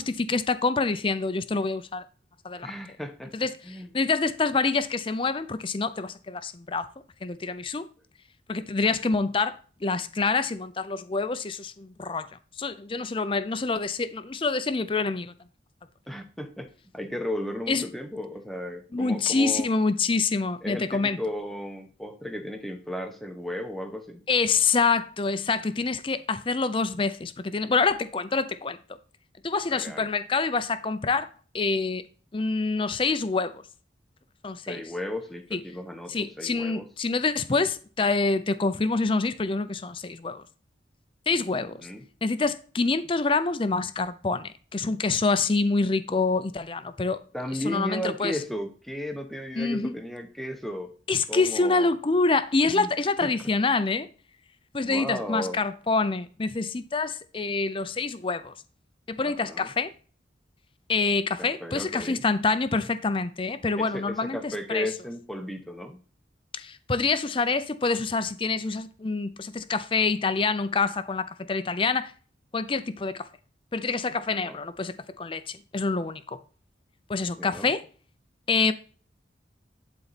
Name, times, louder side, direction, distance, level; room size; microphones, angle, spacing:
voice 1, 0.0-2.0 2.4-2.7 3.3-6.9 7.2-7.8 8.5-12.3 12.6-15.3 17.7-17.8 18.9-21.2 24.3-28.8 29.4-31.3 31.5-32.0 32.3-33.6 34.4-34.8 35.5-35.6 36.1-40.4 41.3-41.8 42.2-47.2 47.6-48.4 49.6-50.0 51.1-54.1 54.7-58.5 59.1-59.9 60.9-64.9 66.5-72.1 72.5-73.3 73.7-76.4 77.1-77.8 78.5-78.7, left 4 dB, 30° left, 0.5 m, -26 dB
voice 2, 2.6-3.3 3.6-3.9 16.1-19.7 20.6-24.2 29.7-30.1 34.7-36.9 37.6-37.7 41.6-42.0 47.3-50.9 51.3-51.9 52.6-52.9 53.2-53.3 54.8-55.6 59.2-59.7 61.4-62.2 63.8-66.0 74.4-74.6 77.4-77.7, equal, ahead, 0.9 m, -35 dB
11.0 x 4.1 x 4.1 m
head